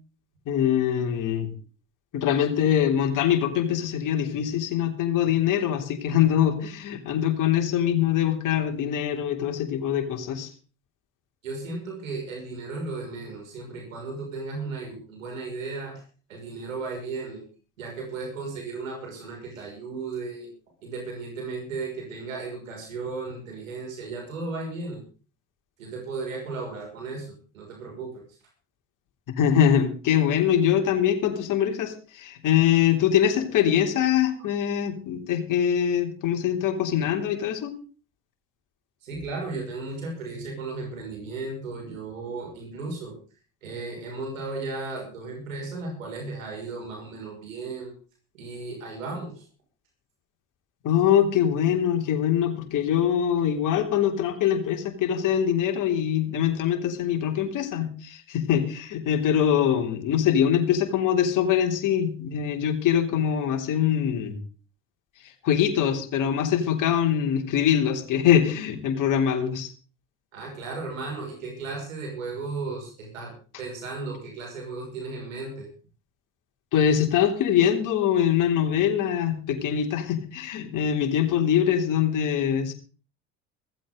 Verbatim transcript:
Mm, realmente montar mi propia empresa sería difícil si no tengo dinero, así que ando, ando con eso mismo de buscar dinero y todo ese tipo de cosas. Yo siento que el dinero es lo de menos, siempre y cuando tú tengas una i- buena idea, el dinero va y viene, ya que puedes conseguir una persona que te ayude, independientemente de que tenga educación, inteligencia, ya todo va y viene. Yo te podría colaborar con eso, no te preocupes. Qué bueno, yo también con tus hamburguesas. Eh, ¿tú tienes experiencia eh, de que, cómo se está cocinando y todo eso? Sí, claro, yo tengo mucha experiencia con los emprendimientos, yo incluso eh, he montado ya dos empresas, las cuales les ha ido más o menos bien y ahí vamos. Oh, qué bueno, qué bueno, porque yo igual cuando trabaje en la empresa quiero hacer el dinero y eventualmente hacer mi propia empresa. Eh, pero no sería una empresa como de software en sí. Eh, yo quiero como hacer un jueguitos, pero más enfocado en escribirlos que en programarlos. Ah, claro, hermano. ¿Y qué clase de juegos estás pensando? ¿Qué clase de juegos tienes en mente? Pues estaba escribiendo en una novela pequeñita en mis tiempos libres donde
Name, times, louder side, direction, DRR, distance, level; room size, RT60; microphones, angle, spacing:
voice 1, 0.5-1.5 2.1-10.5 29.4-37.7 50.8-64.4 65.4-69.7 76.7-82.7, left 9 dB, 50° left, 4 dB, 3.5 m, -23 dB
voice 2, 11.4-16.0 16.3-17.4 17.8-20.5 20.8-25.0 25.8-28.2 39.0-43.1 43.6-47.9 48.3-49.5 70.3-73.3 73.6-75.7, right 3 dB, 80° right, 0 dB, 6.1 m, -35 dB
16.5 x 15.0 x 3.9 m, 0.37 s
figure-of-eight pair, 60°, 39 cm